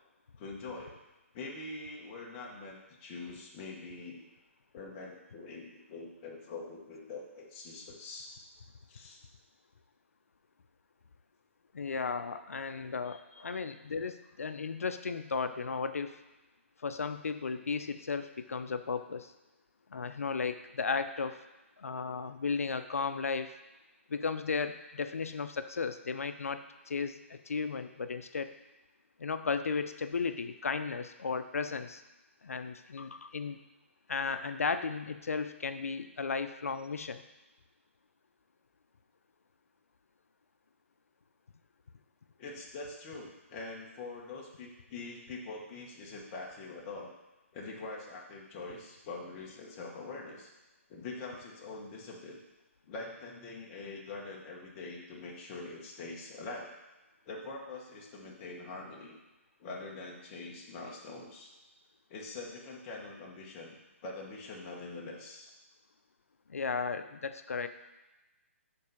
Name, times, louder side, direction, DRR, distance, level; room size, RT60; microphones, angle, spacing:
voice 1, 0.4-1.0 1.3-4.2 4.7-8.3 8.9-9.2 13.4-13.5 42.4-47.1 47.5-50.5 50.9-52.4 52.9-56.7 57.2-59.2 59.6-61.5 62.1-63.8 64.0-65.5, left 3 dB, 25° left, -2 dB, 1.2 m, -44 dB
voice 2, 11.7-16.2 16.8-19.3 19.9-21.4 21.8-23.5 24.1-26.6 26.9-28.5 29.2-32.0 32.4-33.6 34.1-37.2 66.5-67.7, left 5 dB, 85° left, 10 dB, 0.6 m, -35 dB
5.4 x 4.6 x 5.3 m, 1.1 s
hypercardioid pair, 150°, 8 cm